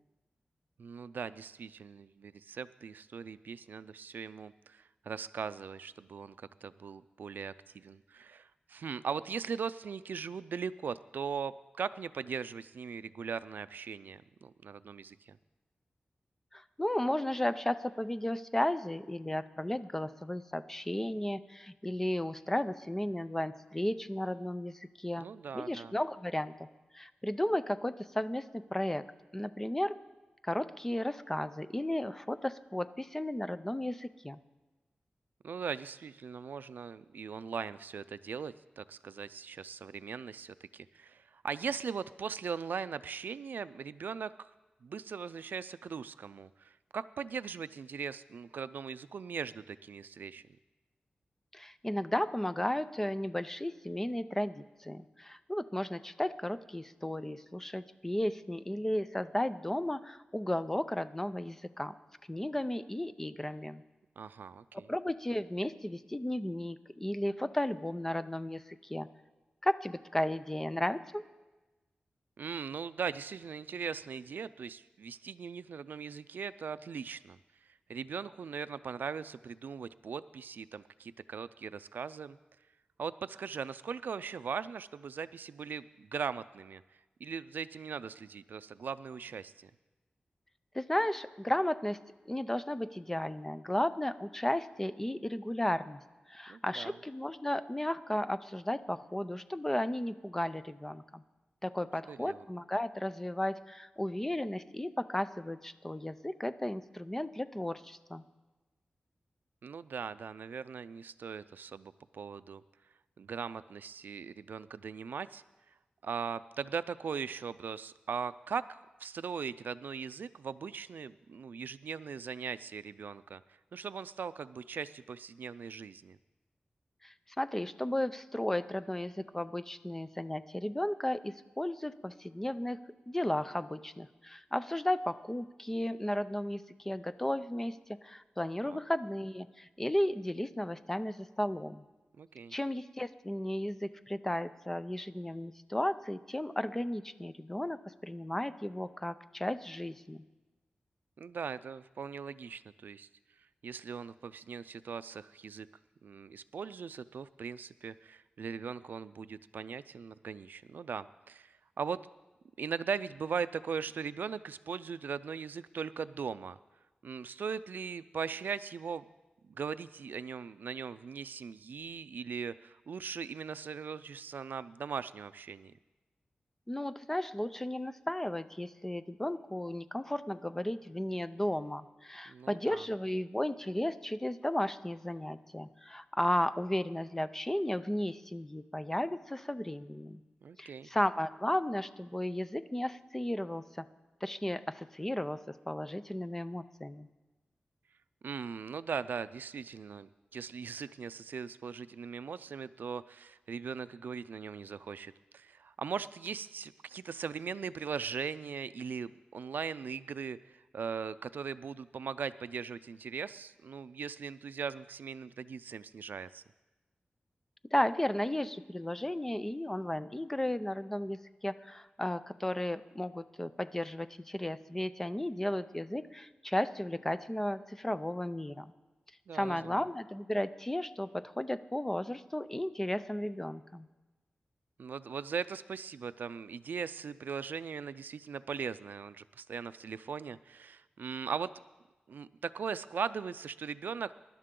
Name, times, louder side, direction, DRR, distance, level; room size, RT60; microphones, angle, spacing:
voice 1, 0.8-15.4 25.2-25.9 35.4-44.5 44.8-50.4 64.2-64.9 72.4-77.4 77.9-82.4 83.0-86.8 87.2-89.7 96.5-97.0 102.1-102.4 109.6-112.6 113.2-115.4 116.0-126.2 138.6-138.8 142.2-142.5 151.2-153.1 153.6-155.7 156.0-162.0 162.6-166.6 167.0-169.0 169.5-175.7 182.3-182.8 190.4-190.9 198.2-216.4 229.3-229.8 234.8-241.5 242.1-244.2, right 6 dB, 90° right, 15 dB, 0.4 m, -39 dB
voice 2, 16.5-25.3 25.5-26.5 26.9-29.0 29.3-30.0 30.4-34.4 51.5-61.9 62.3-63.8 64.9-69.1 69.6-71.2 90.7-92.0 92.3-96.0 96.3-101.2 101.6-108.2 127.0-132.8 133.1-137.8 138.0-141.8 142.5-150.2 176.7-190.2 190.6-193.9 194.2-197.1 217.7-228.7 229.3-233.9, left 1 dB, 10° left, 12 dB, 0.5 m, -34 dB
23.5 x 11.5 x 3.7 m, 1.1 s
wide cardioid pair, 130°, 3 cm